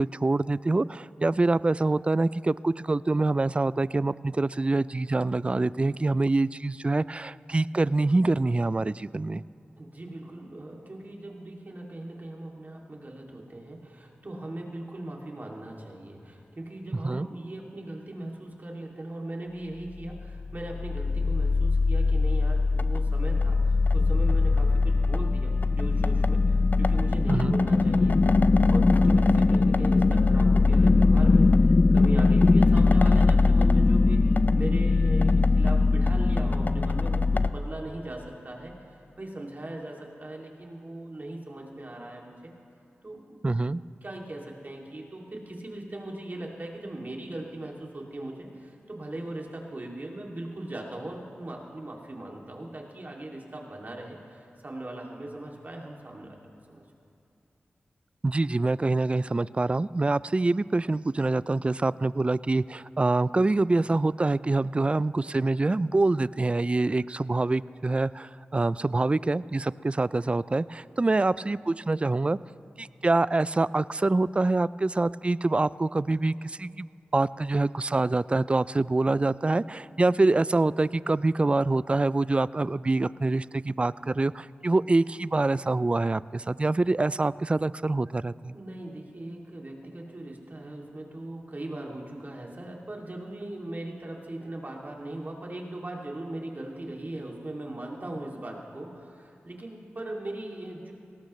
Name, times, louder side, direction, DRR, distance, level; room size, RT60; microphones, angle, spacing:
voice 1, 0.0-9.4 17.0-17.3 27.3-27.6 43.4-43.8 58.2-72.4 72.8-76.9 77.1-88.5, right 2 dB, 30° right, 19 dB, 0.3 m, -25 dB
voice 2, 9.8-42.5 43.0-43.4 43.8-56.4 56.7-56.8 88.5-100.9, right 1 dB, 45° right, -1 dB, 2.6 m, -39 dB
sound 1, 20.1-37.5, left 3 dB, 45° left, 0.5 m, -21 dB
19.0 x 18.0 x 3.2 m, 2.7 s
cardioid pair, 40°, 4 cm